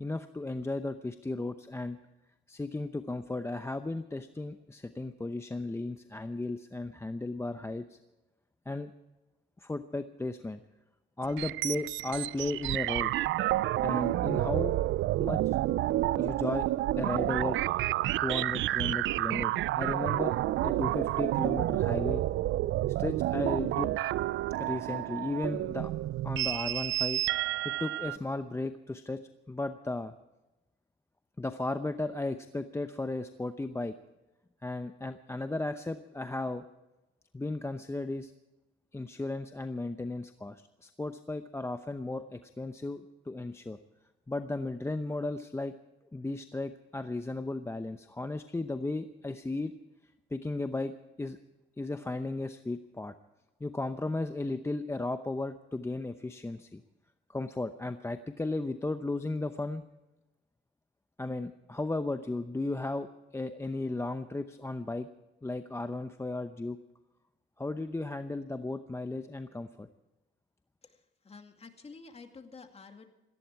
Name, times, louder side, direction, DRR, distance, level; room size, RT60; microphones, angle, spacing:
voice 1, 0.0-2.0 2.5-8.0 8.7-8.9 9.6-10.6 11.2-13.1 13.8-14.8 15.2-15.6 16.2-16.7 17.0-17.6 18.2-20.4 20.6-22.2 23.0-24.0 24.6-25.9 26.2-27.2 27.6-29.2 29.5-30.1 31.4-33.9 34.6-36.6 37.3-38.3 38.9-43.8 44.3-45.7 46.1-49.7 50.3-50.9 51.2-51.4 51.8-53.1 53.6-56.8 57.3-59.8 61.2-65.1 65.4-66.8 67.6-69.9, left 2 dB, 15° left, 9 dB, 0.7 m, -35 dB
sound 1, 11.2-28.2, right 15 dB, 75° right, 0.4 m, -30 dB
voice 2, 70.8-73.1, left 4 dB, 30° left, 5 dB, 2.4 m, -50 dB
18.0 x 15.0 x 4.7 m, 1.0 s
cardioid pair, 90°, 20 cm